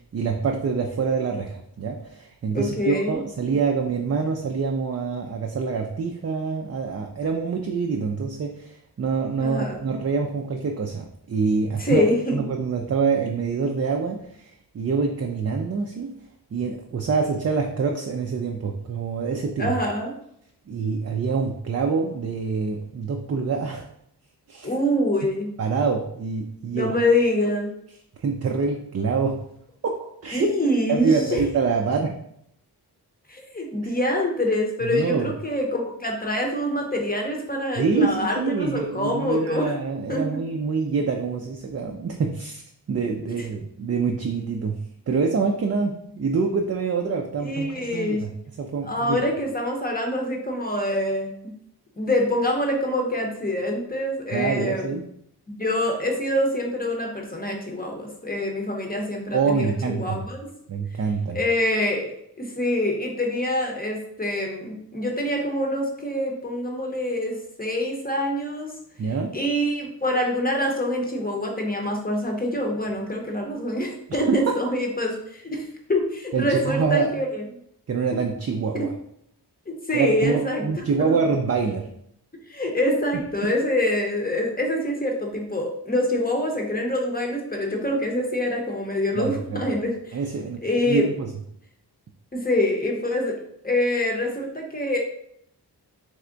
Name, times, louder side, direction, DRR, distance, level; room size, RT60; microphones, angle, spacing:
voice 1, 0.1-12.0 12.3-16.1 16.5-19.7 20.7-23.9 24.5-24.7 25.2-25.3 25.6-27.0 28.2-29.4 29.8-30.5 30.9-32.1 33.8-34.0 34.8-35.3 37.8-42.6 42.9-44.8 45.1-48.3 48.6-49.2 54.3-55.0 59.3-60.2 60.7-61.4 69.0-69.3 74.3-74.5 76.3-77.1 77.9-78.9 79.9-81.9 83.4-83.5 89.2-89.6 90.1-91.3, right 5 dB, 40° right, 2 dB, 0.4 m, -26 dB
voice 2, 2.5-3.2 9.4-9.8 11.8-12.5 19.6-20.1 24.6-25.5 26.7-27.7 30.3-31.4 33.3-39.7 40.1-40.2 47.4-48.2 48.8-51.5 52.0-54.9 55.6-60.4 61.3-62.1 62.4-68.7 69.3-77.4 78.7-78.9 79.7-81.2 82.5-90.2 90.6-91.1 92.3-93.3 93.6-95.0, left 1 dB, 20° left, 1 dB, 0.7 m, -25 dB
3.5 x 3.3 x 3.8 m, 0.73 s
wide cardioid pair, 130°, 40 cm